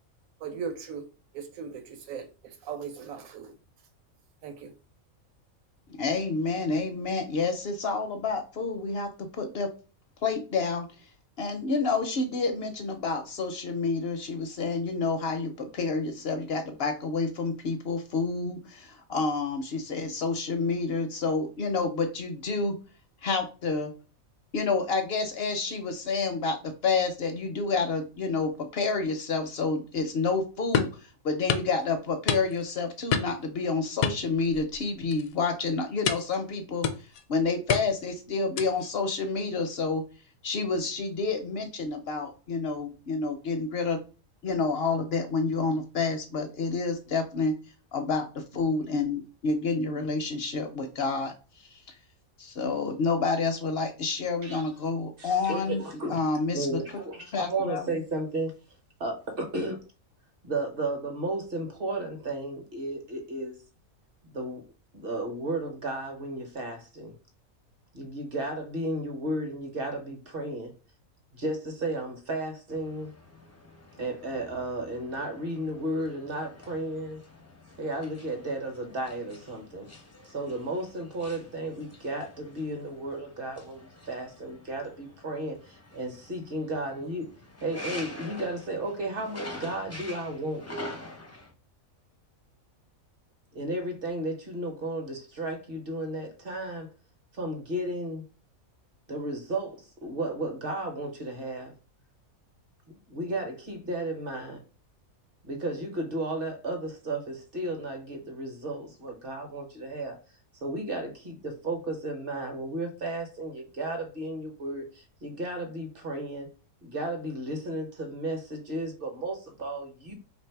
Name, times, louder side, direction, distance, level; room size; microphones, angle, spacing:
voice 1, 0.4-1.1 1.3-3.5 4.4-4.7, right 6 dB, 75° right, 1.0 m, -38 dB
voice 2, 6.0-9.7 10.2-10.9 11.4-22.8 23.2-23.9 24.5-36.9 37.3-40.0 40.4-44.0 44.4-47.6 47.9-51.3 51.7-51.8 52.4-55.8 56.1-56.8 57.3-58.0, left 4 dB, 60° left, 0.7 m, -29 dB
sound 1, 30.7-31.0 31.5-31.7 32.3-32.7 33.1-33.5 34.0-34.8 35.1-35.4 36.1-36.4 36.8-37.2 37.7-38.1 38.6-38.9, left 7 dB, 75° left, 1.0 m, -29 dB
voice 3, 55.2-56.2 56.5-58.5 59.0-59.8 60.4-63.6 64.3-64.6 64.9-67.1 67.9-70.7 71.3-73.1 74.0-77.2 77.8-79.9 80.3-87.3 87.6-90.6 93.5-96.9 97.3-98.3 99.1-101.7 102.9-104.6 105.4-110.1 110.6-116.5 116.8-120.1, right 1 dB, 50° right, 0.9 m, -34 dB
sound 2, 72.7-91.5, left 1 dB, 20° left, 0.4 m, -46 dB
3.0 x 2.6 x 4.4 m
omnidirectional pair, 1.5 m